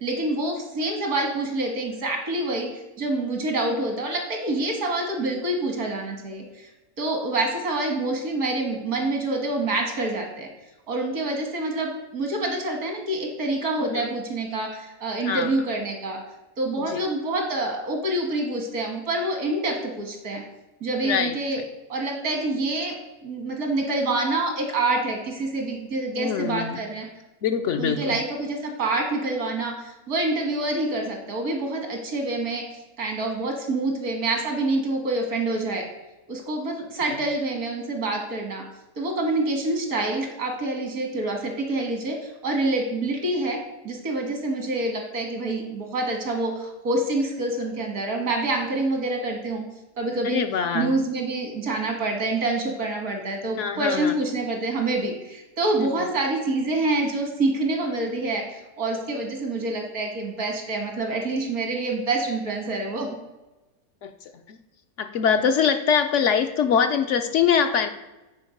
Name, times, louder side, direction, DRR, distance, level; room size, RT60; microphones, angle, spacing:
voice 1, 0.0-2.7 3.0-6.7 7.0-10.5 10.9-16.2 16.6-20.4 20.8-21.6 21.9-23.0 23.2-27.1 27.8-32.7 33.0-35.9 36.3-38.6 39.0-43.6 43.8-49.6 50.0-50.5 50.7-63.2, right 2 dB, 80° right, 3 dB, 2.1 m, -27 dB
voice 2, 21.0-21.4 26.1-26.8 27.4-28.2 50.2-50.9 53.6-54.1 55.8-55.9 64.0-64.1 64.5-64.6 65.0-67.9, left 7 dB, 65° left, 7 dB, 0.8 m, -23 dB
9.6 x 4.7 x 5.1 m, 1.0 s
omnidirectional pair, 1.5 m